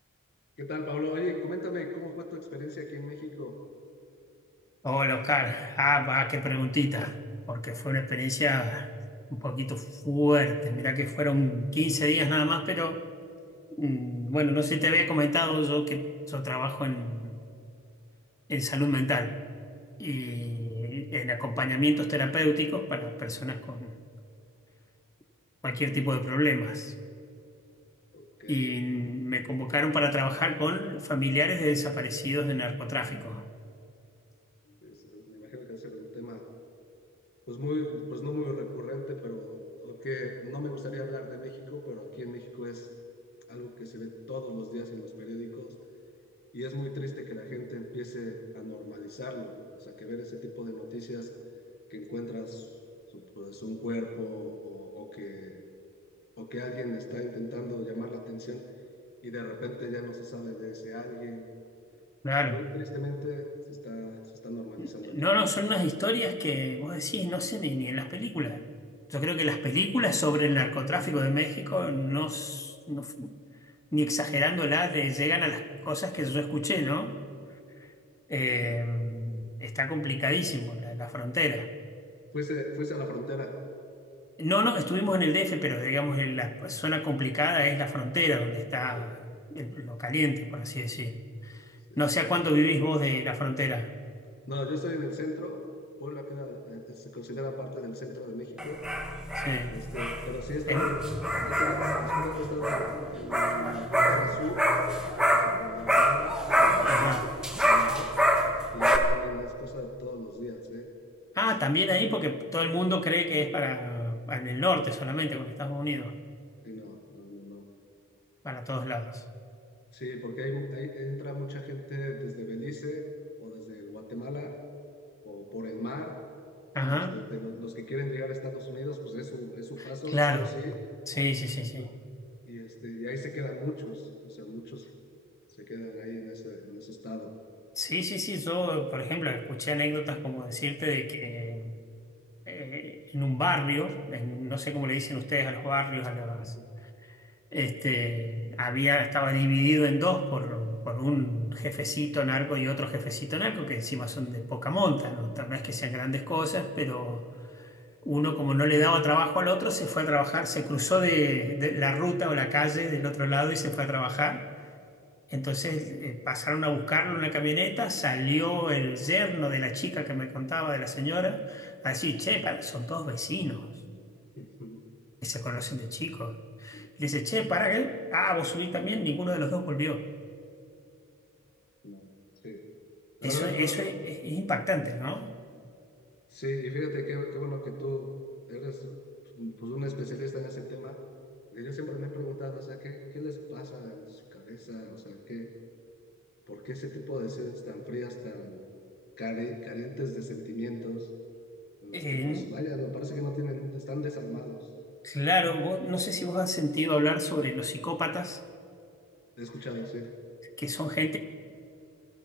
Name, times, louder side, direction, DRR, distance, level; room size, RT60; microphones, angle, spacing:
voice 1, 0.6-3.5 20.3-20.4 25.9-26.1 28.1-28.7 34.7-36.4 37.5-42.9 43.5-45.7 46.5-51.3 51.9-52.8 53.1-55.6 56.4-58.6 59.2-61.5 62.5-65.5 78.6-78.8 82.3-83.5 88.9-89.1 91.9-92.0 94.5-95.6 96.0-98.8 99.7-101.0 101.4-104.6 105.3-108.1 108.7-110.9 111.4-111.8 116.6-117.6 119.9-123.0 123.4-124.5 125.2-126.2 126.9-130.7 131.8-131.9 132.5-134.9 135.6-137.3 146.5-146.6 158.2-158.4 174.4-174.8 176.7-176.9 181.8-182.1 182.4-182.6 183.2-183.8 186.3-188.1 188.5-189.0 189.4-191.0 191.5-195.5 196.5-198.6 199.2-201.1 201.8-204.7 209.4-210.1, left 1 dB, 45° left, 3 dB, 1.8 m, -37 dB
voice 2, 4.8-7.2 7.5-8.9 9.3-13.0 13.8-17.4 18.5-19.4 20.0-24.0 25.6-26.9 28.5-33.4 62.2-62.6 64.8-68.6 69.1-73.3 73.9-77.1 78.3-81.7 84.4-89.2 89.5-91.6 92.0-93.9 99.3-99.7 100.7-100.9 106.9-107.3 111.3-116.2 118.4-119.2 126.7-127.2 129.8-130.5 131.1-131.9 137.8-141.7 142.5-146.5 147.5-157.3 157.6-157.7 158.0-164.4 165.3-173.7 175.2-180.0 183.2-185.3 201.9-202.5 205.0-208.4 210.6-211.2, left 1 dB, 15° left, 8 dB, 1.3 m, -28 dB
sound 1, 98.6-105.6 105.9-109.0, equal, 5° right, 2.2 m, -26 dB
28.0 x 22.5 x 4.6 m, 2.8 s
head